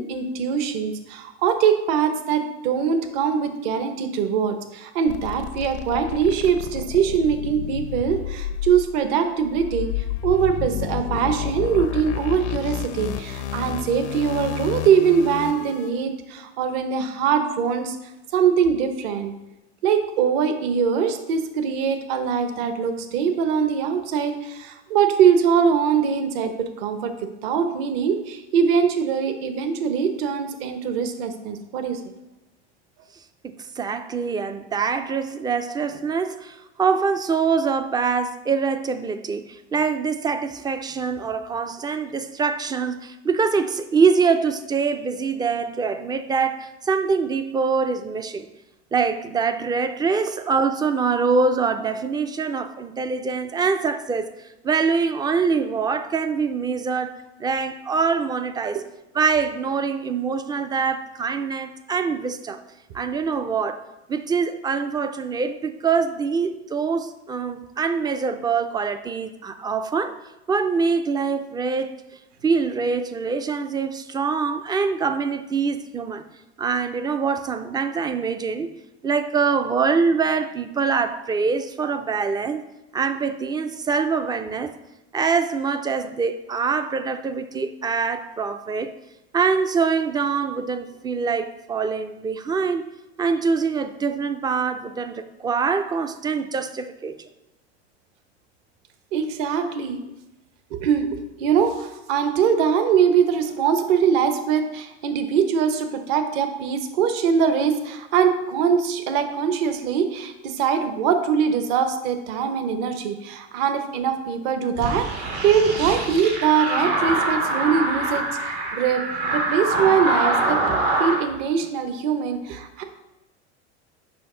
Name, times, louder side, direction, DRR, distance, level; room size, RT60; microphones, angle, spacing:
voice 1, 0.0-9.9 10.2-18.0 18.3-19.3 19.8-27.1 27.4-32.1 99.1-100.0 100.7-101.1 101.4-119.0 119.3-122.8, right 7 dB, 60° right, 8 dB, 0.9 m, -22 dB
sound 1, 5.1-15.9, left 10 dB, 75° left, 0.7 m, -31 dB
voice 2, 33.4-48.5 48.9-54.3 54.6-57.1 57.4-58.8 59.1-62.6 62.9-63.8 64.1-70.2 70.5-72.0 72.4-76.2 76.6-78.7 79.0-82.6 82.9-84.7 85.1-88.9 89.3-92.8 93.2-97.2, right 5 dB, 15° right, 10 dB, 0.3 m, -24 dB
sound 2, 114.8-121.2, right 2 dB, 85° right, 2.0 m, -24 dB
7.1 x 5.3 x 3.8 m, 0.97 s
hypercardioid pair, 95°, 34 cm